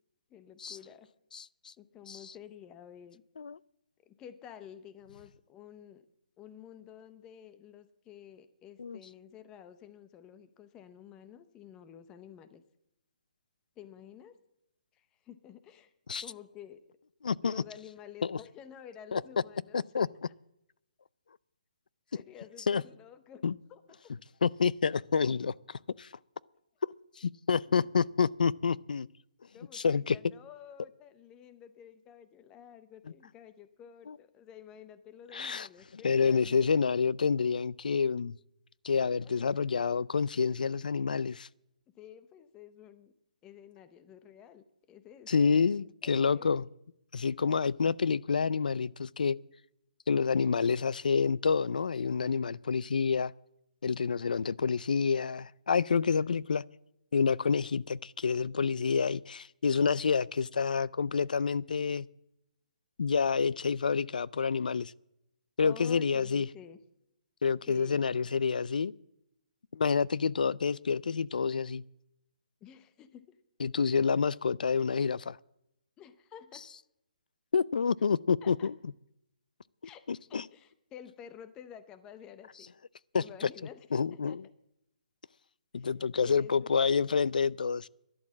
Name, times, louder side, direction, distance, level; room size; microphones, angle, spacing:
voice 1, 0.3-1.1 1.8-3.2 4.1-6.1 6.4-12.6 13.8-14.4 14.9-15.9 16.2-16.8 17.4-20.1 22.1-23.4 23.7-23.8 29.5-36.7 39.2-39.3 41.9-43.1 43.4-45.6 46.0-46.7 65.6-66.8 67.7-68.0 72.6-73.4 76.0-76.6 78.4-78.7 79.8-80.0 80.3-82.7 83.1-84.4 85.7-85.9 86.2-86.7, left 9 dB, 15° left, 0.7 m, -51 dB
voice 2, 1.3-1.7 2.1-2.2 3.4-3.6 8.8-9.0 16.1-16.2 17.2-17.6 18.2-18.4 19.1-19.2 19.7-20.1 22.7-22.8 23.4-23.5 24.4-26.1 26.8-29.1 29.7-30.2 34.1-34.2 35.3-35.7 35.9-38.3 38.8-41.5 45.3-46.6 47.1-49.4 50.1-53.3 53.8-56.6 57.1-62.1 63.0-64.9 65.6-66.5 67.4-68.9 69.7-71.8 73.6-75.4 77.5-78.7 80.1-80.4 83.1-83.5 83.9-84.4 85.7-87.9, left 5 dB, 85° left, 0.4 m, -28 dB
12.0 x 11.0 x 7.4 m
hypercardioid pair, 160°, 4 cm